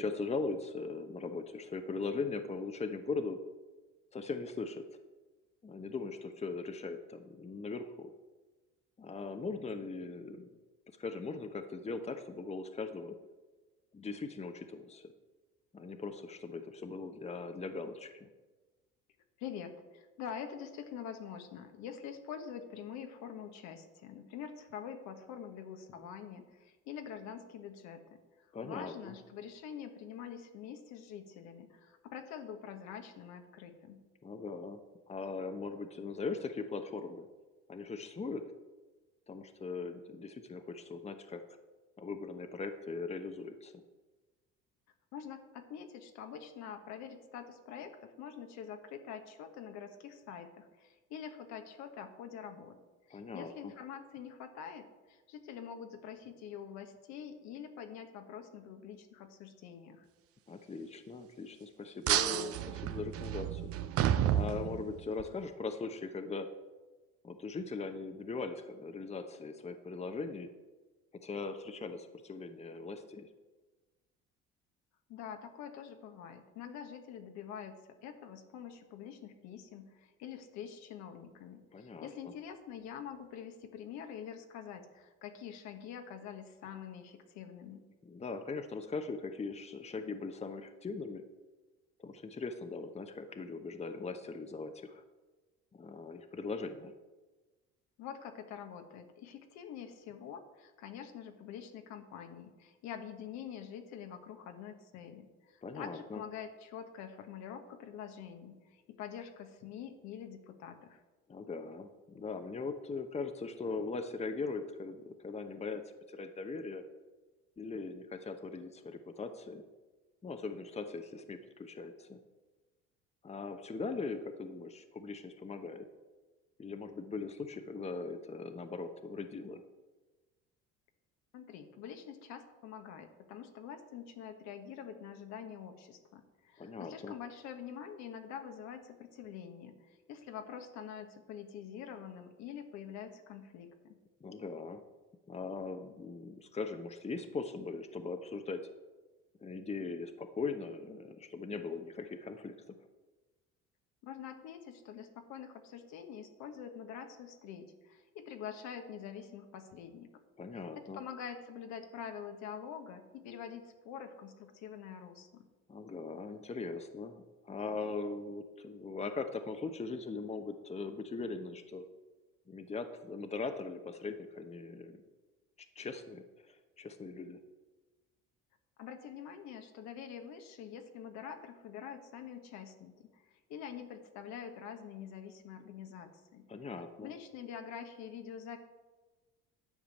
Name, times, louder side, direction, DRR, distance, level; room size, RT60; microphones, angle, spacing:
voice 1, 0.0-3.4 4.1-4.8 5.6-8.1 9.0-10.5 11.0-13.2 13.9-15.1 15.7-18.3 28.5-29.1 34.2-34.8 35.1-37.3 37.7-38.4 39.3-41.4 42.0-43.8 53.1-53.7 60.5-63.6 64.3-66.5 67.2-70.5 71.1-73.3 81.7-82.3 88.0-91.2 92.0-95.0 95.7-96.9 105.6-106.2 111.3-115.8 116.1-116.9 117.6-119.6 120.2-122.2 123.2-125.9 126.6-129.6 136.6-137.1 144.2-144.8 145.3-148.6 149.4-152.8 160.4-161.0 165.7-171.9 172.5-175.0 175.7-177.4 186.5-187.1, left 4 dB, 20° left, 7 dB, 0.9 m, -40 dB
voice 2, 19.4-28.2 28.6-34.0 45.1-52.8 53.1-60.0 75.1-77.8 78.0-87.9 98.0-111.0 131.3-144.0 154.0-160.1 160.7-165.5 178.8-186.5 187.0-188.6, left 8 dB, 70° left, 6 dB, 1.3 m, -46 dB
sound 1, 62.1-65.3, right 10 dB, 55° right, 0.7 m, -31 dB
10.5 x 4.9 x 8.3 m, 1.2 s
supercardioid pair, 80°, 29 cm